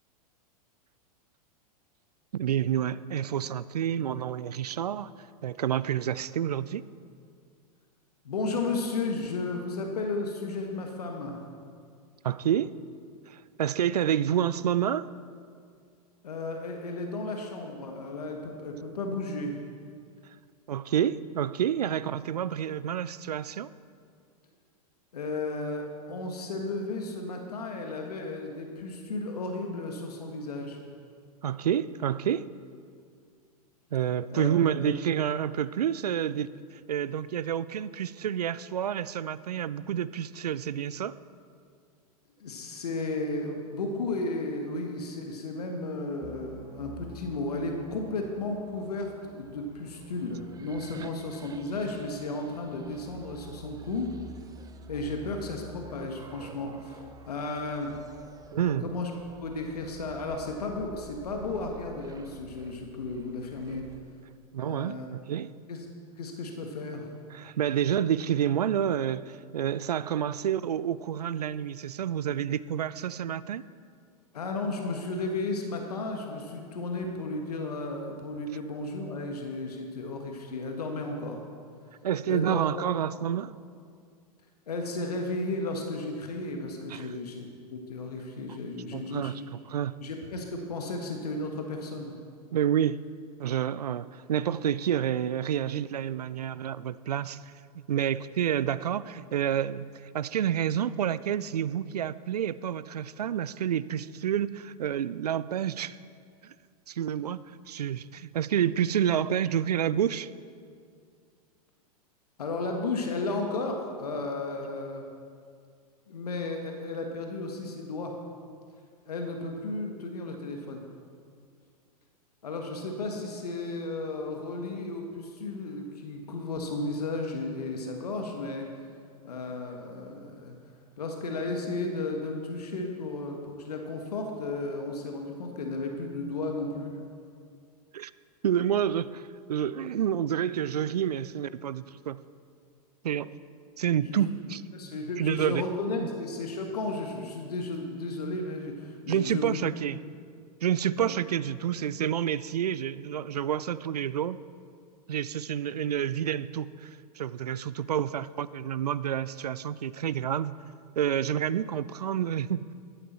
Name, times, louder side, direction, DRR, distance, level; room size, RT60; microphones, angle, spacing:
voice 1, 2.3-5.1 5.4-6.8 12.2-12.7 13.3-15.1 20.7-23.7 31.4-32.5 33.9-36.5 36.9-41.1 58.5-58.9 64.5-65.5 67.3-73.6 82.0-83.5 86.9-87.1 88.9-90.0 92.5-93.0 93.4-97.4 97.7-106.0 106.9-107.4 107.7-110.3 137.9-138.1 138.4-142.2 143.0-143.3 143.8-144.6 145.2-145.7 146.0-146.1 149.1-150.0 150.6-154.4 155.1-160.6 161.0-162.7, right 9 dB, 80° right, 18 dB, 0.5 m, -29 dB
voice 2, 8.2-11.4 16.2-19.6 25.1-30.9 34.3-34.5 34.8-35.0 42.4-54.1 54.9-57.9 58.5-59.1 59.4-63.8 64.6-65.1 65.7-65.9 66.2-67.1 74.3-81.4 82.3-82.6 84.7-89.5 90.0-92.1 112.4-115.0 116.1-118.1 119.0-120.8 122.4-128.7 129.2-130.6 131.0-137.0 143.9-144.4 144.7-149.6, left 2 dB, 75° left, 2 dB, 1.5 m, -34 dB
sound 1, 46.2-64.0, right 3 dB, 20° right, 0.8 m, -49 dB
13.5 x 11.5 x 4.3 m, 2.2 s
hypercardioid pair, 100°, 20 cm